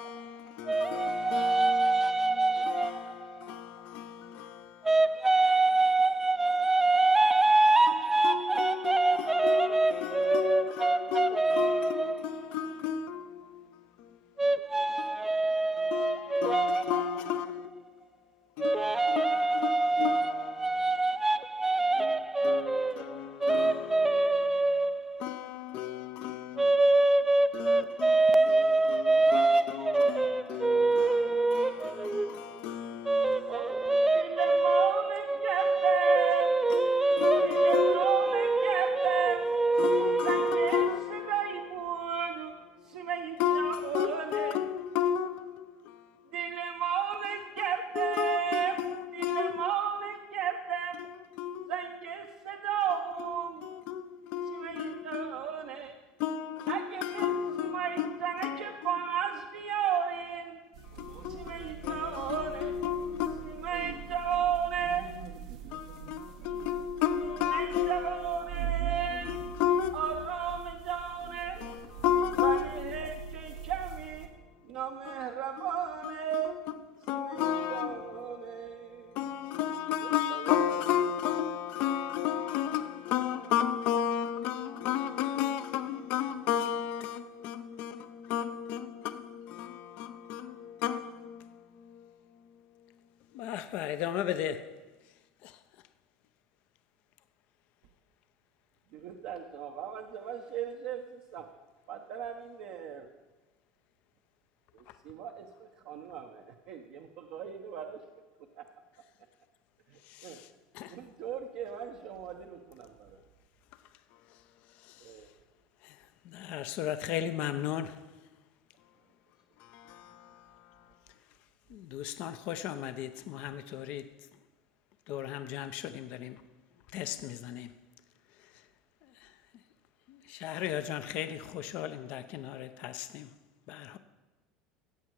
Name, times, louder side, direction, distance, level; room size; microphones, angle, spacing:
voice 1, 0.0-5.0 7.9-14.3 15.0-15.3 15.8-18.1 18.6-20.9 21.9-24.6 25.2-26.7 27.5-34.1 36.7-38.4 39.8-41.7 41.9-42.0 42.8-43.0 43.4-46.3 47.2-49.8 50.9-51.8 52.9-55.7 56.2-59.0 60.8-63.9 65.7-68.6 69.2-70.7 71.6-73.7 74.3-74.4 75.0-75.7 76.0-92.6 93.3-94.9 95.4-95.6 104.9-105.0 110.1-110.5 110.7-111.0 114.8-115.1 115.8-116.0 116.2-118.2 119.6-120.9 121.7-124.1 125.1-126.4 126.9-127.7 129.2-129.3 130.1-133.3 133.7-134.0, left 9 dB, 60° left, 0.6 m, -34 dB
voice 2, 0.7-3.5 4.8-12.3 14.4-17.0 18.6-25.3 26.6-32.6 33.1-40.8, right 2 dB, 10° right, 0.4 m, -26 dB
voice 3, 33.5-36.5 37.4-39.4 40.2-42.5 42.9-44.6 46.3-48.7 49.1-51.0 51.7-53.7 54.5-55.9 56.7-57.3 57.7-60.6 61.3-62.7 63.5-65.1 67.5-69.4 69.9-71.6 72.4-74.3 74.7-76.6 77.2-77.4 77.7-79.1 98.9-101.0 101.3-101.4 101.9-103.1 105.0-108.0 110.2-110.4 110.9-113.1 115.0-115.3, right 8 dB, 65° right, 0.9 m, -34 dB
sound 1, 60.7-74.3, right 10 dB, 80° right, 1.4 m, -42 dB
15.5 x 8.2 x 4.7 m
hypercardioid pair, 85°, 3 cm